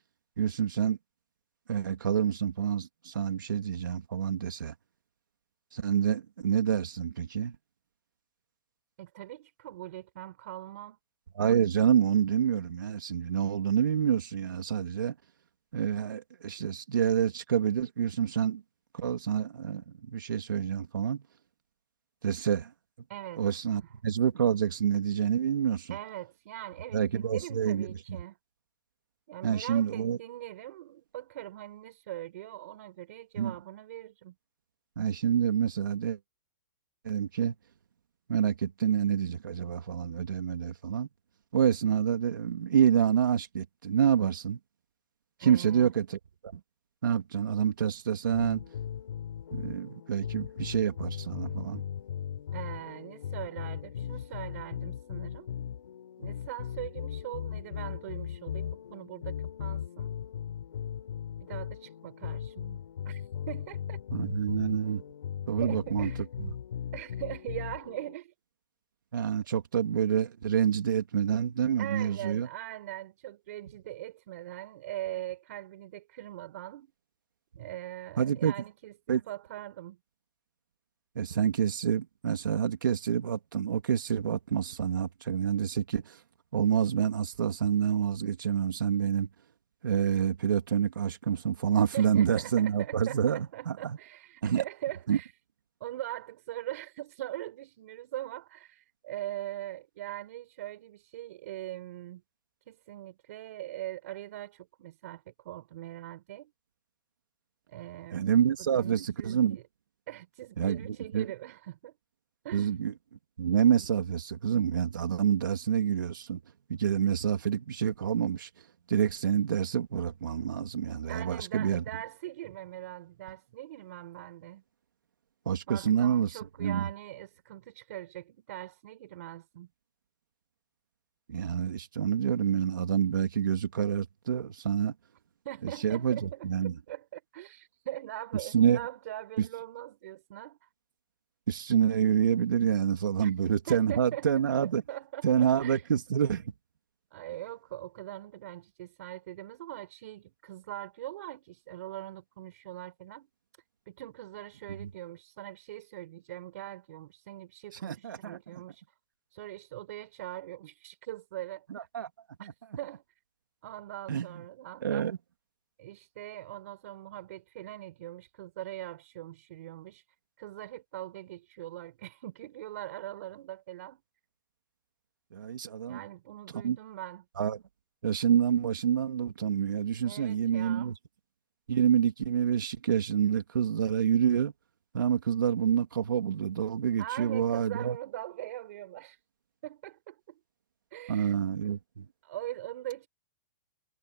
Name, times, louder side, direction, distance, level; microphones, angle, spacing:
voice 1, 0.4-1.0 1.7-4.7 5.7-7.5 11.3-15.1 15.7-18.6 18.9-21.2 22.2-22.7 23.4-26.0 26.9-28.2 29.4-30.2 33.4-33.5 35.0-36.2 37.0-37.5 38.3-41.1 41.5-44.6 45.4-46.6 47.0-48.6 49.5-51.8 64.1-65.0 65.5-66.1 66.4-66.5 69.1-72.5 78.2-78.5 79.1-79.2 81.1-86.2 86.5-89.3 89.8-94.0 94.4-94.6 95.1-95.2 108.1-109.6 110.6-111.3 112.5-112.9 113.4-116.4 116.7-118.5 118.9-121.8 125.4-126.3 126.6-126.9 131.3-134.9 135.6-136.7 138.5-138.8 141.5-144.8 145.2-146.5 154.8-154.9 157.8-158.4 161.7-162.1 164.1-164.3 164.8-165.2 175.3-176.0 176.6-176.8 177.4-177.6 178.0-180.9 181.7-184.5 184.9-188.0 191.1-192.1, right 8 dB, 80° right, 3.3 m, -27 dB
voice 2, 9.0-11.0 23.1-23.9 25.9-28.4 29.3-34.3 45.4-45.9 52.5-55.5 56.2-60.1 61.4-62.8 63.0-64.0 65.6-66.3 66.9-68.3 71.8-76.9 77.6-80.0 91.9-95.3 95.8-102.2 102.7-106.5 107.7-108.4 108.7-109.6 110.1-111.9 112.4-112.7 121.1-124.6 125.7-129.7 135.4-140.7 143.2-143.3 143.7-144.3 144.6-145.9 147.1-153.3 153.9-158.8 159.3-161.8 162.4-162.5 162.8-163.0 163.6-165.1 165.8-170.0 170.4-174.0 175.9-177.2 180.0-180.9 187.0-189.2 189.6-190.4 190.9-191.5 192.2-193.1, right 14 dB, 50° right, 4.7 m, -41 dB
sound 1, 48.3-68.1, left 9 dB, 75° left, 5.8 m, -38 dB
hypercardioid pair, 160°, 11 cm